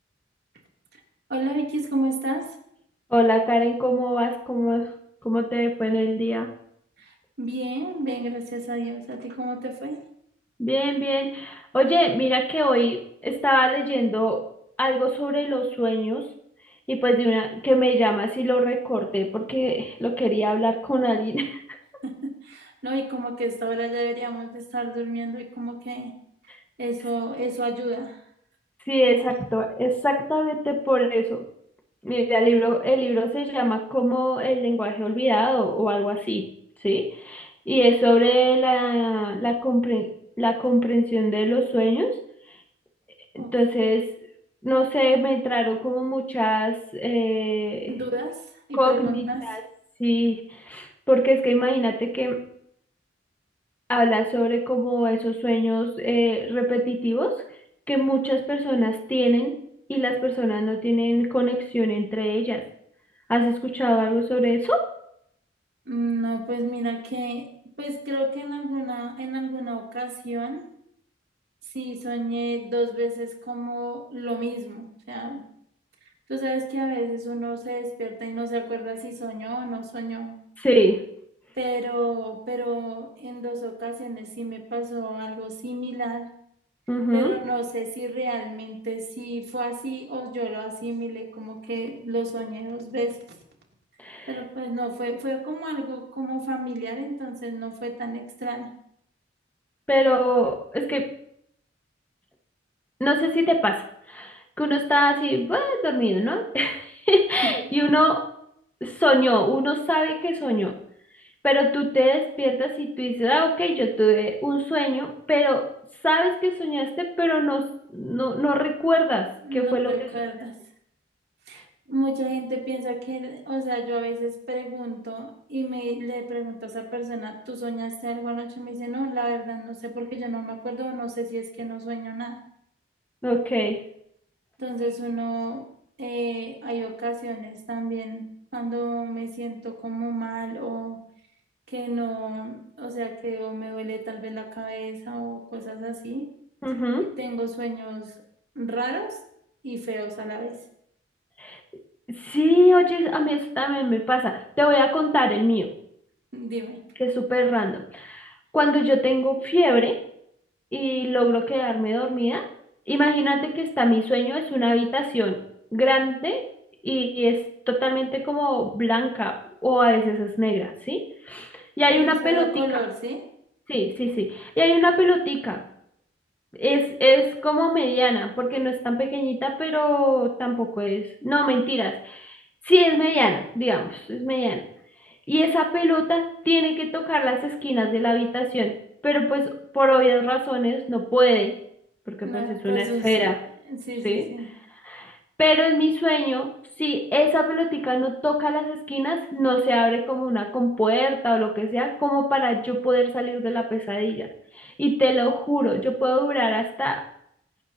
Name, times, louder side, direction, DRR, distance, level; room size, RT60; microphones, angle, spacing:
voice 1, 1.3-2.5 7.4-10.0 22.0-26.1 26.8-28.2 43.4-43.5 47.9-48.3 48.7-49.4 65.8-67.5 67.8-70.6 71.7-75.4 76.3-80.4 81.6-86.3 87.1-93.1 94.3-98.7 119.4-120.5 121.5-132.4 134.6-135.6 136.0-138.2 138.5-141.0 141.7-146.2 147.2-148.1 148.5-149.2 149.6-150.6 156.3-156.8 172.0-173.2 192.2-193.3 193.7-194.5, right 2 dB, 60° right, 0 dB, 3.2 m, -30 dB
voice 2, 3.1-4.9 5.2-6.5 10.6-14.4 14.8-16.2 16.9-21.6 28.9-31.4 32.0-36.4 36.8-40.1 40.4-42.1 43.3-44.0 44.6-47.9 48.7-49.6 50.0-50.4 50.7-52.4 53.9-57.3 57.9-59.5 59.9-62.6 63.3-64.8 80.6-81.0 86.9-87.3 94.0-94.3 99.9-101.0 103.0-103.8 104.1-108.2 108.8-110.7 111.4-115.6 116.0-117.6 117.9-120.1 133.2-133.8 146.6-147.0 151.4-151.6 152.2-155.7 157.0-159.9 160.7-162.4 162.9-165.4 165.7-166.4 166.8-167.4 167.7-169.3 169.6-171.0 171.3-171.5 171.8-172.5 172.7-172.8 173.7-175.6 176.6-182.4 182.6-184.6 185.3-188.7 189.0-191.5 192.1-193.3 194.0-194.3 194.9-195.1 195.4-196.5 196.8-204.3 204.6-207.0, equal, 10° left, 2 dB, 1.6 m, -22 dB
25.0 x 12.0 x 3.0 m, 0.70 s
head